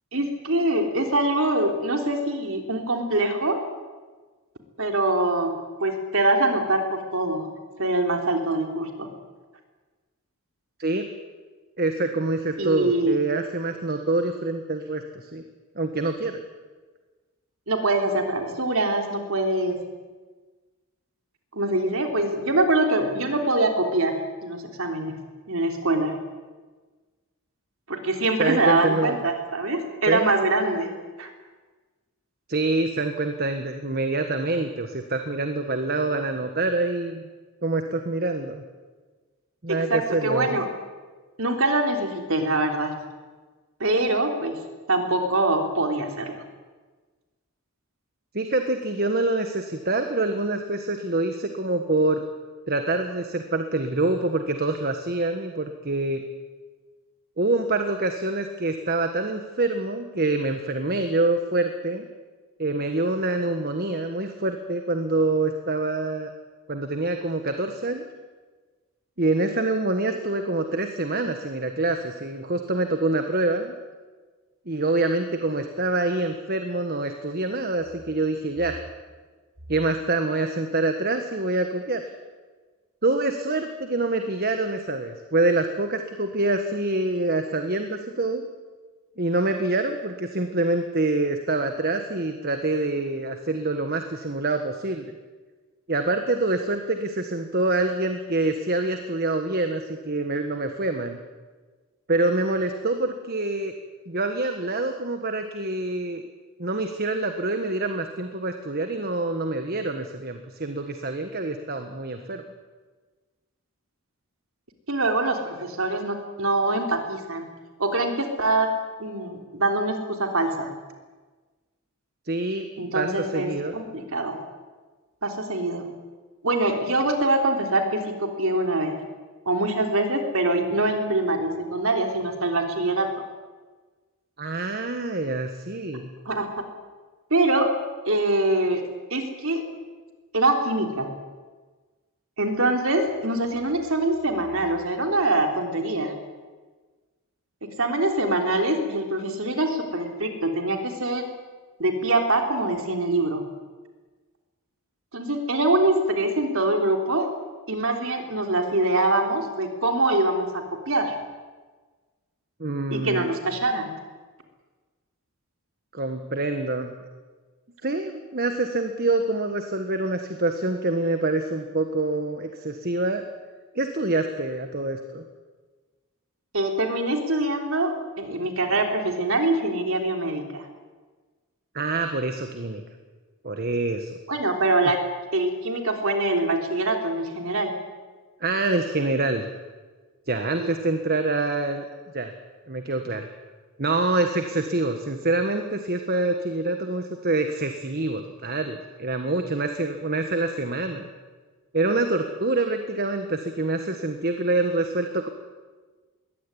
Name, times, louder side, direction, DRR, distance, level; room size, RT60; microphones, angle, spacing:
voice 1, 0.1-3.6 4.8-7.5 7.8-9.1 12.6-13.2 17.7-19.8 21.5-25.1 25.5-26.1 27.9-30.9 31.2-31.3 39.7-40.7 41.4-42.9 43.8-44.6 44.9-46.3 114.9-117.5 117.8-118.7 119.0-120.7 122.8-124.4 125.2-125.9 126.4-129.0 129.5-133.1 136.3-136.6 137.3-137.7 138.1-138.8 139.1-139.6 140.3-141.1 142.4-146.1 147.8-151.3 151.8-153.4 155.1-157.3 157.7-161.2 162.9-163.9 176.5-180.6 184.3-185.0 185.3-187.7 190.6-190.7, right 2 dB, 65° right, 4 dB, 3.5 m, -24 dB
voice 2, 11.8-15.4 15.7-16.4 28.4-29.1 30.1-30.3 32.5-37.2 37.6-38.6 39.6-40.6 48.3-52.2 52.7-56.2 57.4-62.0 62.6-66.3 66.7-68.1 69.2-73.7 74.7-78.7 79.7-82.0 83.0-88.5 89.2-95.0 95.9-101.2 102.1-103.7 104.1-106.2 106.6-112.4 122.2-122.7 122.9-123.7 134.4-136.1 162.6-163.3 165.9-166.9 167.8-173.2 173.7-175.2 181.7-182.8 183.4-184.2 188.4-189.4 190.3-191.8 192.1-192.3 192.7-193.3 193.8-201.1 201.7-205.3, right 2 dB, 45° right, 6 dB, 1.5 m, -26 dB
21.5 x 17.0 x 9.9 m, 1.3 s
head